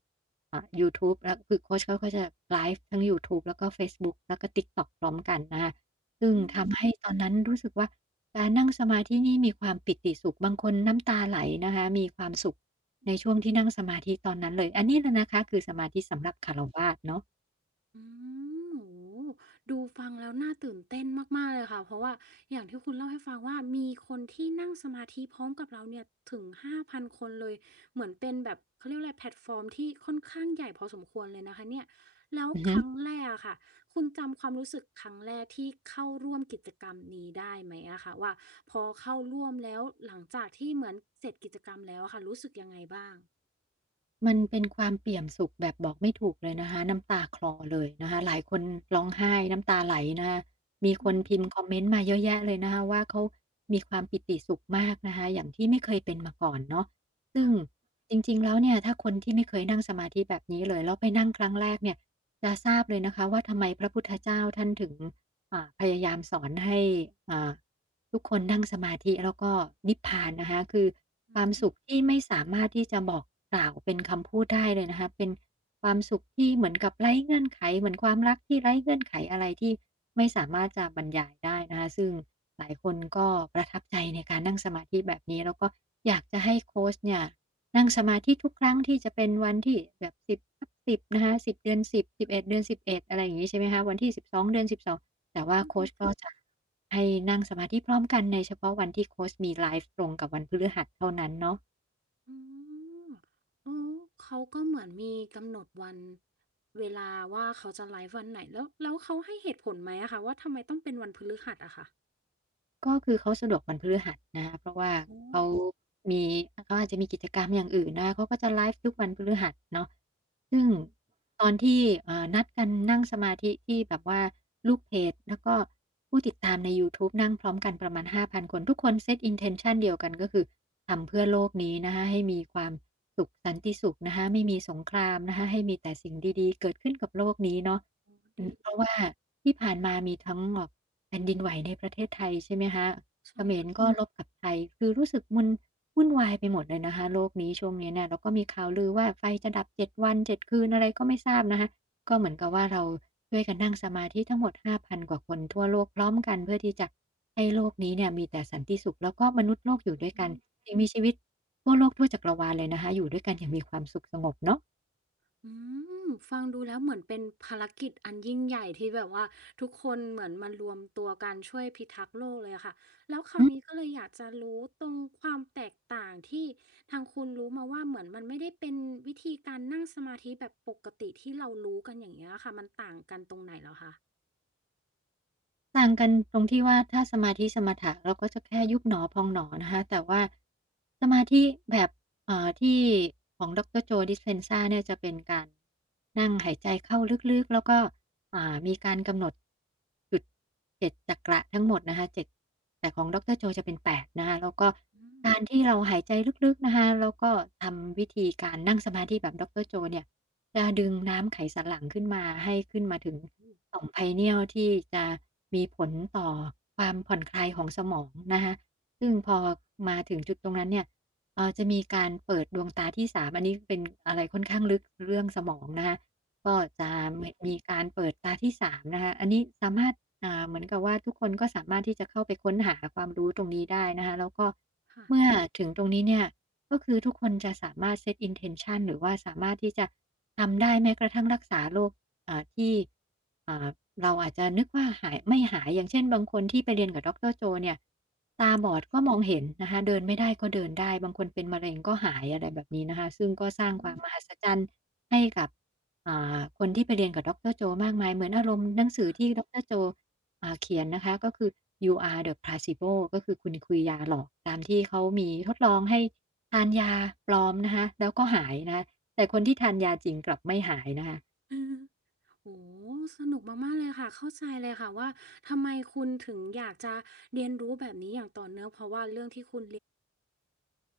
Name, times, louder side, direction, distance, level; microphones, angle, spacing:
voice 1, 0.5-4.4 4.8-5.7 6.2-7.9 8.3-12.5 13.1-17.2 32.5-32.8 44.2-50.4 50.8-53.3 53.7-56.9 57.3-57.7 58.1-61.9 62.4-65.1 65.5-67.6 68.3-70.9 71.3-73.2 73.5-75.4 75.8-79.8 80.2-82.2 82.6-85.7 86.0-87.3 87.7-88.4 88.6-90.4 90.9-95.0 95.3-96.3 96.9-101.6 112.8-115.1 115.3-115.7 116.0-117.1 117.3-119.9 120.5-120.9 121.4-124.3 124.6-125.7 126.1-130.4 130.9-132.8 133.2-137.8 138.4-139.1 139.4-140.7 141.1-143.0 143.4-144.1 144.4-145.6 146.0-151.7 152.1-153.0 153.3-156.9 157.4-160.4 160.7-161.1 161.7-164.6 173.4-173.5 185.7-190.3 191.0-191.9 192.3-193.1 193.4-195.5 196.1-197.9 198.3-199.3 200.1-200.2 200.8-200.9 201.2-202.1 202.8-204.7 205.2-210.0 210.5-213.3 213.7-215.2 215.5-216.5 216.8-218.6 219.0-220.8 221.4-226.0 226.4-229.9 230.2-234.5 235.1-236.3 236.7-239.9 240.4-241.9 242.3-242.9 243.5-247.8 248.4-254.7 255.1-255.5 256.1-259.9 260.4-261.5 261.8-266.1 266.5-268.8 269.2-271.2, right 2 dB, 30° right, 3.4 m, -28 dB
voice 2, 6.2-6.8 17.9-43.3 51.0-51.2 57.4-57.5 71.3-71.7 95.6-95.9 102.3-103.2 103.7-106.2 106.7-111.9 115.1-115.4 120.6-120.8 138.1-138.5 143.4-143.6 160.1-160.4 165.4-184.0 205.0-205.3 213.4-213.6 235.0-235.1 253.7-254.0 271.5-271.9 272.4-279.8, right 2 dB, 55° right, 4.3 m, -37 dB
head